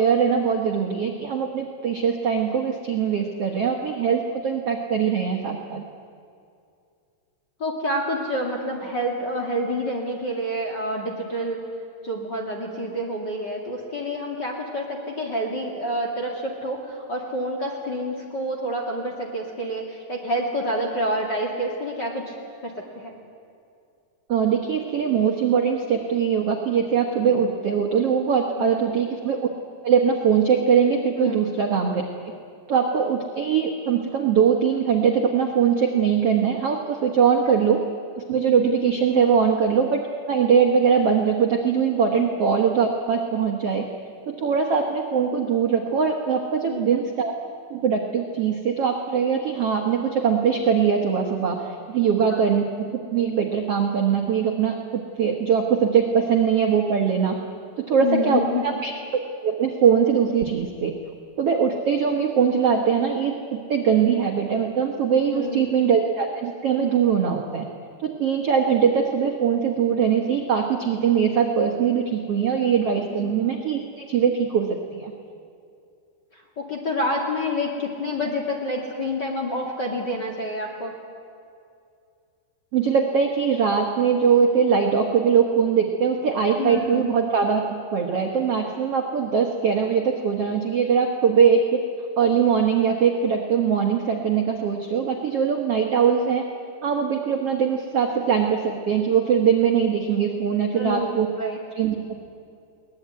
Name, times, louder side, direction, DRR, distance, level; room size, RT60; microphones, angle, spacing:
voice 1, 0.0-5.8 24.3-29.4 29.8-32.0 32.7-37.8 38.3-40.0 40.3-43.8 44.3-47.3 47.7-54.8 55.2-57.4 57.9-58.9 59.4-60.9 61.4-67.6 68.0-75.1 82.7-87.6 87.9-91.8 92.2-96.4 96.8-101.3 101.8-101.9, right 7 dB, 80° right, 2 dB, 1.3 m, -21 dB
voice 2, 7.6-11.6 12.0-22.4 22.6-23.1 28.6-28.8 31.2-31.7 42.1-42.2 46.6-47.0 52.3-52.4 58.0-58.6 65.3-65.7 73.2-73.3 76.3-80.9 86.6-87.0 100.8-101.6, equal, 35° left, -1 dB, 2.2 m, -28 dB
23.0 x 19.0 x 9.5 m, 2.4 s
omnidirectional pair, 5.0 m